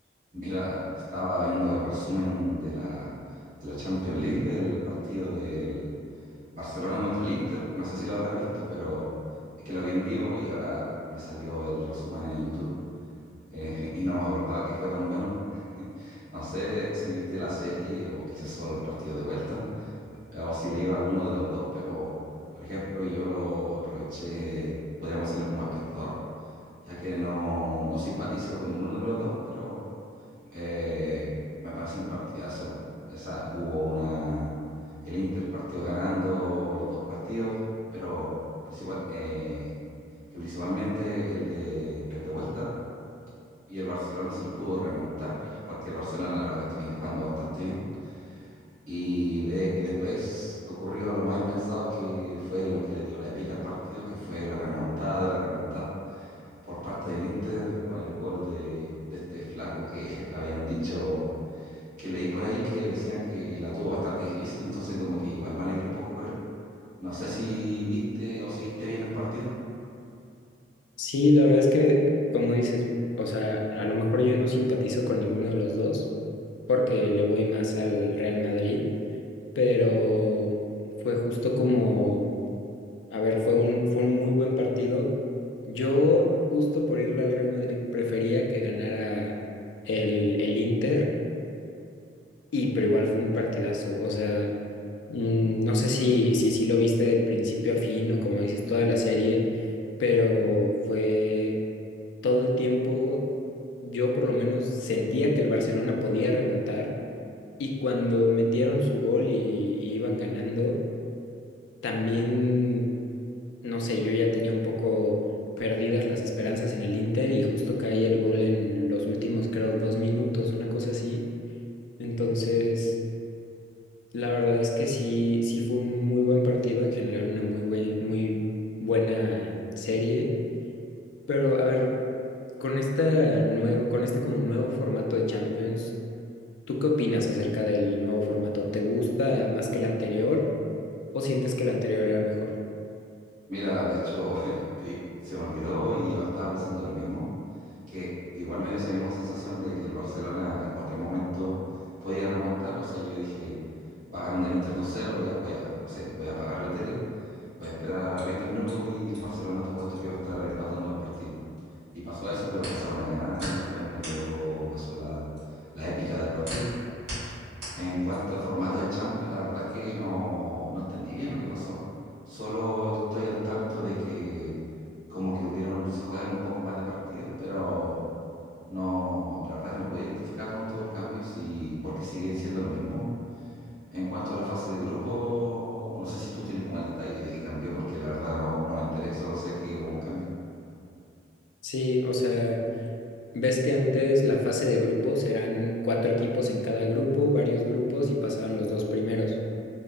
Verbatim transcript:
Claro, estaba viendo el resumen de la, de la Champions League del partido del Barcelona contra el Inter. No sé si lo habrás visto, pero es que lo vi en vivo y ahora me salió el resumen en YouTube, eh, y no me acordaba que fue tan bueno. No sé si viste la serie o quizás solo el partido de vuelta, o si le iba a alguno de los dos, pero por ejemplo yo lo aproveché, podríamos decirlo como espectador, ya que no, no simpatizo con ninguno de los dos, pero eh, me parece un partidazo. O sea, hubo una. El Inter partió ganando los dos partidos, pero principal, eh, principalmente el de, el de vuelta, y el Barcelona se lo pudo remontar, porque el Barcelona la verdad que está jugando bastante bien. Y, de, y después ocurrió lo más impensado, que fue lo que le dio la épica al partido, que fue la remontada, la remontada por parte del Inter, con el gol de, de este flaco que habían dicho, que leí por ahí que decían que la tuvo bastante difícil, entonces como que igual me alegró un poco por él. No sé si viste o si viste bien el partido. Sí, la verdad es que, como dices, o sea, a lo mejor yo no simpatizo con ninguno de los dos, porque le voy más al Real Madrid, pero fue justo como, a ver, fue un, fue un muy buen partido. Yo, justo por irle al Real Madrid, prefería que ganara el, el Inter, y pero igual fue un partidazo. O sea, mm, no sé si, si, si lo viste de principio a fin o como dices toda la serie, pero fue todo el tiempo, yo por lo menos sentía que el Barcelona podía remontar, y cuando metieron su gol y, y iban ganando, también, no sé, yo ya tenía un poco perdidas las esperanzas en el Inter, y justo caía el gol en los últimos, creo, dos minutos, una cosa así. Entonces, la verdad es que sí, sí fue un muy buen partido, en general una muy, buen- muy buena serie. Pero a ver, con esta nuevo, con este como nuevo formato de Champions, ¿tú qué opinas acerca del nuevo formato? ¿Te gusta más que el anterior o sientes que el anterior era mejor? Mira, de hecho, y se me olvidó y yo estaba pensando lo mismo, que igual me dio esa misma sensación de que el Barcelona en cualquier momento podía remontar. O sea, yo dije, va ganando el Inter dos cero, voy a, voy a, no sé, voy a apagar la tele, voy a esperar a veinte minutos y el Barcelona todo esto que va a estar empatando el partido. Y pasó eso, pero pasó mañana, pero pasó la, la épica del partido. En cuanto al formato de Champions, la verdad es que no, no entendí bien lo que pasó. Solo estoy al tanto de que como que hubieron, se jugaron un poco más de partidos, pero no, la verdad que no puedo identificar mucho los cambios y porque sigue siendo lo mismo. En cuanto a la fase de grupo, no sé si tú tienes más detalle de qué cambió, porque la verdad no, no me interesa, solo sé que hubo un cambio. Sí, o sea, ves que antes la fase de grupos eran cuatro equipos en cada grupo, varios grupos, y pasaban los dos primeros.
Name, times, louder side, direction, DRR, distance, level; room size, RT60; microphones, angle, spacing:
voice 1, 0.3-3.1 3.6-5.9 6.5-9.1 9.6-12.7 13.5-19.9 20.3-22.1 22.5-24.7 25.0-26.1 26.8-29.8 30.5-31.2 31.6-32.7 33.1-34.5 35.0-37.6 37.9-38.3 38.7-39.7 40.3-42.7 43.7-48.5 48.9-56.4 56.6-61.3 61.5-66.3 67.0-69.5 143.5-145.0 145.2-147.2 147.9-148.1 148.3-151.5 152.0-153.6 154.0-157.0 157.5-161.3 161.9-166.6 167.7-171.7 172.3-174.6 175.1-178.0 178.7-183.1 183.9-190.2, equal, 45° right, -11 dB, 1.0 m, -32 dB
voice 2, 71.0-72.9 73.2-76.0 76.7-78.9 79.6-80.6 81.0-82.3 83.1-85.2 85.7-89.4 89.9-91.1 92.5-94.5 95.1-99.5 100.0-101.6 102.2-103.2 103.8-106.9 107.6-110.8 111.8-112.9 113.6-115.2 115.6-121.3 122.0-122.9 124.1-128.4 128.8-130.3 131.3-132.0 132.6-135.9 136.7-140.5 141.1-142.6 191.6-192.6 193.3-199.4, left 2 dB, 80° left, 0 dB, 0.3 m, -25 dB
sound 1, 157.6-161.6 161.9-168.5, equal, 70° right, 1.4 m, -41 dB
2.7 x 2.4 x 2.3 m, 2.5 s
head